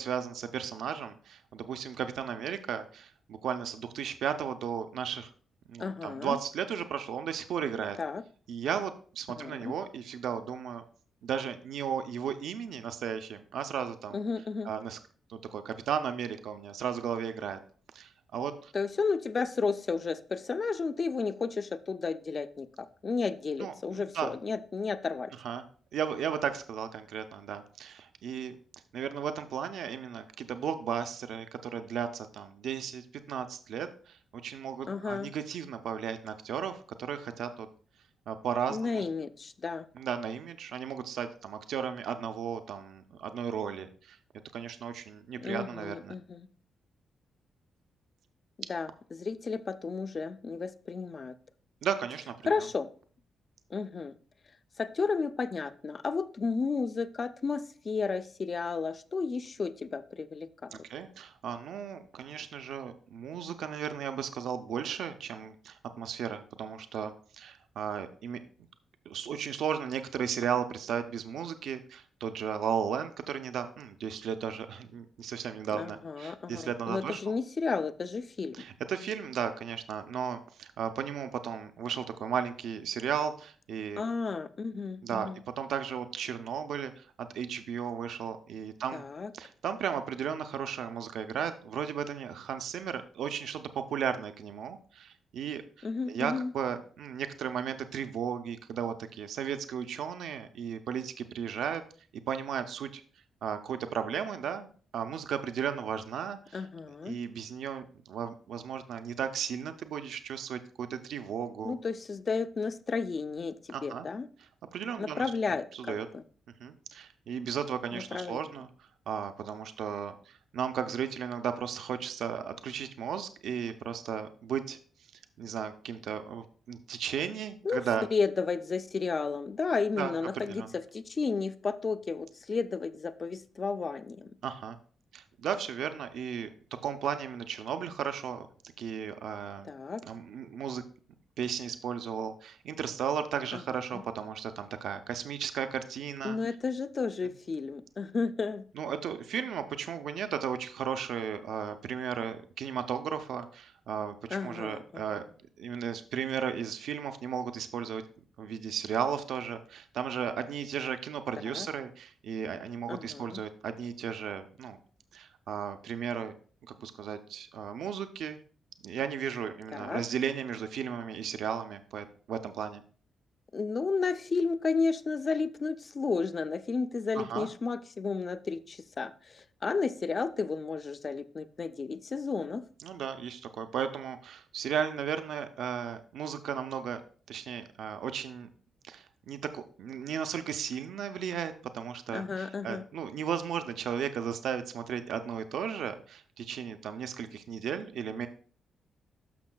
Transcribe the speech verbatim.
связан с персонажем. Вот, допустим, Капитан Америка буквально с две тысячи пятого до наших м, там Ага. двадцать лет уже прошло, он до сих пор играет. Так. И я вот смотрю на Мгм. него и всегда вот думаю даже не о его имени настоящем, а сразу там Мгм, мгм. а, нас- ну, такой Капитан Америка у меня сразу в голове играет. А вот, То есть он у тебя сросся уже с персонажем, ты его не хочешь оттуда отделять никак. Не ну, отделится, уже все, да, не, от- не оторвать. ага, я бы, я бы так сказал конкретно, да. И, наверное, в этом плане именно какие-то блокбастеры, которые длятся там десять-пятнадцать лет, очень могут а, Ага. негативно повлиять на актеров, которые хотят вот а, На по-разному, имидж, да. да, на имидж. Они могут стать там актерами одного, там, одной роли. Это, конечно, очень неприятно, Мгм, наверное. мгм. Да, зрители потом уже не воспринимают. Да, конечно, определенно. Хорошо. Мгм. С актерами понятно. А вот музыка, атмосфера сериала, что еще тебя привлекает? Окей. А, ну, конечно же, музыка, наверное, я бы сказал больше, чем атмосфера, потому что а, име- с- очень сложно некоторые сериалы представить без музыки. Тот же La La Land, который недавно, ну, десять лет даже, не совсем недавно, Ага, десять ага. лет Но назад это же вышел. не сериал, это же фильм. Это фильм, да, конечно, но а, по нему потом вышел такой маленький сериал, и А, мгм, да, и мгм. потом также вот Чернобыль от H B O вышел, и там Так. там прям определенно хорошая музыка играет. Вроде бы это не Ханс Циммер, очень что-то популярное к нему. И Мгм, я как мгм. бы м, некоторые моменты тревоги, когда вот такие советские ученые и политики приезжают и понимают суть а, какой-то проблемы, да, а музыка определенно важна, Ага. и без нее, возможно, не так сильно ты будешь чувствовать какую-то Ну, тревогу. то есть создает настроение тебе, Ага. да? Определенно, да, настроение Направляет как создает. бы, Мгм. И без этого, конечно, направляет. сложно, а, потому что нам, как зрителю, иногда просто хочется отключить мозг и просто быть, не знаю, каким-то в течении, Ну, когда... следовать за сериалом. Да, Да, именно находиться определенно. в течение, в потоке, вот следовать за повествованием. Ага. Да, все верно. И в таком плане именно Чернобыль хорошо такие а, Так. ам, м- музык, песни использовал. Интерстеллар также хорошо, Ага. потому что там такая космическая картина. Но это же тоже фильм. Ну, это фильм, а почему бы нет? Это очень хорошие а, примеры кинематографа. А, почему Ага, же а, ага. именно из- примеры из фильмов не могут использовать в виде сериалов тоже? Там же одни и те же Так. кинопродюсеры, и а- они могут Ага. использовать одни и те же, ну, а, примеры, ну, как бы сказать, а, музыки. Я не вижу именно Так. разделения между фильмами и сериалами по эт- в этом плане. Ну, на фильм, конечно, залипнуть сложно. На фильм ты Ага, залипнешь максимум на три часа, а на сериал ты вон можешь залипнуть на девять сезонов. ну да, есть такое. Поэтому в сериале, наверное, э, музыка намного, точнее, а, очень не, тако, не настолько сильно влияет, потому что Ага, э, ага. ну, невозможно человека заставить смотреть одно и то же в течение там нескольких недель или месяцев.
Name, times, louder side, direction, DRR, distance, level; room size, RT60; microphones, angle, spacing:
voice 1, 0.0-5.3 5.7-8.0 8.5-10.8 11.2-14.2 14.6-15.0 15.3-17.6 17.9-18.7 23.6-24.3 25.4-25.6 25.9-28.6 28.9-37.7 38.3-39.0 40.0-44.2 44.5-46.1 51.8-52.5 60.7-68.4 69.1-77.2 78.5-84.0 85.0-85.3 85.6-89.0 89.3-101.8 102.3-103.0 103.4-104.7 104.9-106.6 107.0-111.8 113.7-114.1 114.7-115.3 115.7-116.1 116.6-124.8 125.4-128.1 130.0-130.1 130.5-130.7 134.4-134.8 135.1-136.5 136.8-138.5 138.8-139.7 140.0-140.8 141.4-146.4 148.7-155.2 155.6-158.0 158.4-164.8 165.1-166.3 166.7-168.4 168.8-172.8 177.1-177.5 182.8-187.0 187.3-188.5 188.8-198.3, right 8 dB, 75° right, 8 dB, 0.5 m, -35 dB
voice 2, 5.8-6.4 8.0-8.2 9.4-9.6 14.1-14.7 18.7-22.7 23.0-25.3 34.9-35.3 38.7-39.9 45.4-46.5 48.7-51.3 52.4-52.9 53.7-54.1 54.8-60.8 75.7-78.6 84.0-85.4 88.9-89.3 95.8-96.5 106.5-107.2 111.6-113.5 113.8-114.3 115.0-116.2 117.9-118.4 127.6-127.8 128.1-134.3 139.6-140.0 143.5-143.6 143.9-144.0 146.2-148.6 154.3-155.0 161.5-161.7 162.9-163.4 169.7-170.0 173.5-182.7 192.1-192.8, left 4 dB, 30° left, 12 dB, 0.4 m, -32 dB
11.5 x 6.2 x 2.2 m, 0.43 s
wide cardioid pair, 175°, 0 cm